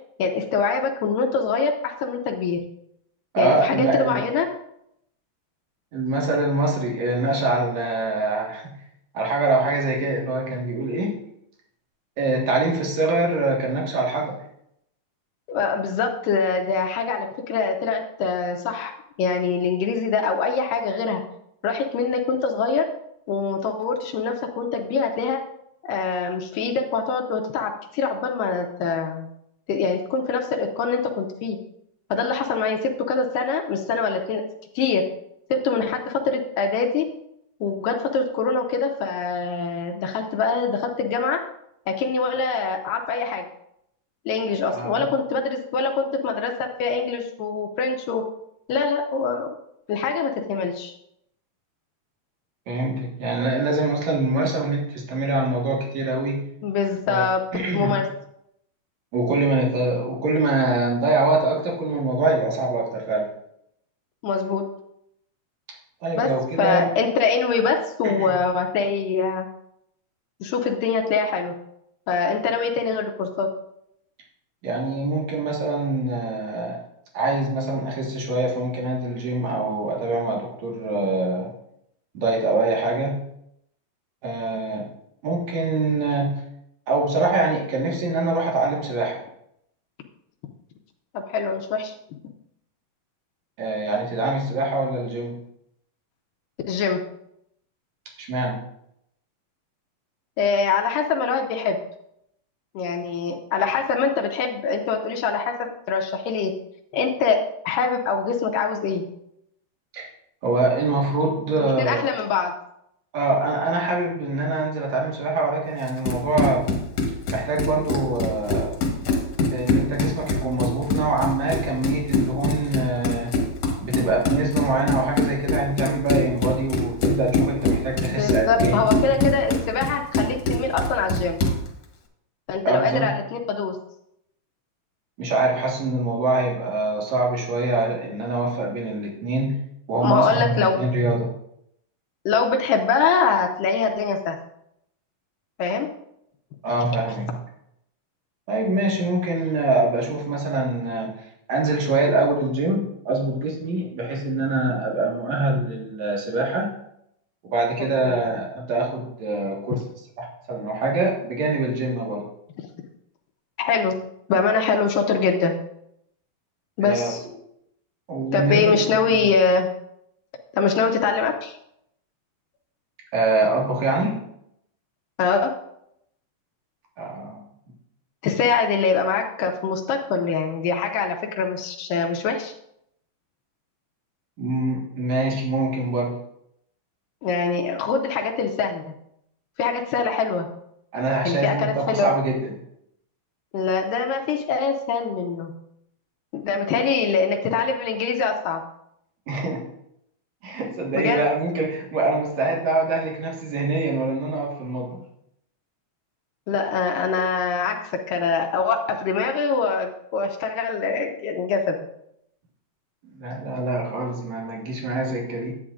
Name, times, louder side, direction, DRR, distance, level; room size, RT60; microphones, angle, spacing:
voice 1, 0.2-2.6 3.4-4.5 15.5-21.2 21.6-22.9 23.3-25.4 25.8-29.3 29.7-31.6 32.1-34.4 34.8-35.1 35.5-37.0 37.6-41.4 41.9-43.4 44.3-48.2 48.7-49.6 49.9-50.9 56.6-57.4 57.7-58.1 64.2-64.6 66.2-66.3 66.6-69.5 70.4-71.5 72.1-73.5 91.1-91.9 96.7-97.0 100.4-101.8 102.8-106.5 106.9-109.1 111.6-112.5 128.1-131.4 132.5-133.8 140.0-140.8 142.3-144.4 145.6-145.9 158.0-158.2 163.6-164.0 164.3-165.5 166.8-167.2 168.3-169.7 170.5-171.6 175.2-175.6 178.2-182.5 187.2-188.9 189.6-190.5 191.2-192.1 193.5-195.5 196.3-198.6 200.9-201.2 206.5-211.8, left 5 dB, 90° left, 2 dB, 2.4 m, -23 dB
voice 2, 3.3-4.2 5.9-8.7 9.1-11.2 12.2-14.4 44.6-45.1 52.7-56.5 57.1-57.3 57.5-58.0 59.1-63.3 66.0-66.9 68.0-68.4 74.6-76.8 77.1-81.5 82.1-83.2 84.2-84.9 85.2-86.4 86.9-89.2 93.6-95.4 98.2-98.6 109.9-110.1 110.4-112.0 113.1-116.7 117.3-118.7 119.5-123.3 123.8-128.9 132.6-133.1 135.2-139.6 139.9-141.3 146.6-147.3 148.5-151.2 151.5-156.7 157.4-159.8 160.2-162.3 166.8-167.1 168.1-169.2 173.1-174.2 177.0-177.4 184.4-186.2 190.9-192.5 199.3-199.6 200.4-205.0 213.0-215.5, right 2 dB, 60° right, -1 dB, 2.7 m, -24 dB
Run, 115.8-131.7, left 2 dB, 60° left, 1.8 m, -24 dB
10.0 x 8.6 x 2.5 m, 0.75 s
omnidirectional pair, 3.9 m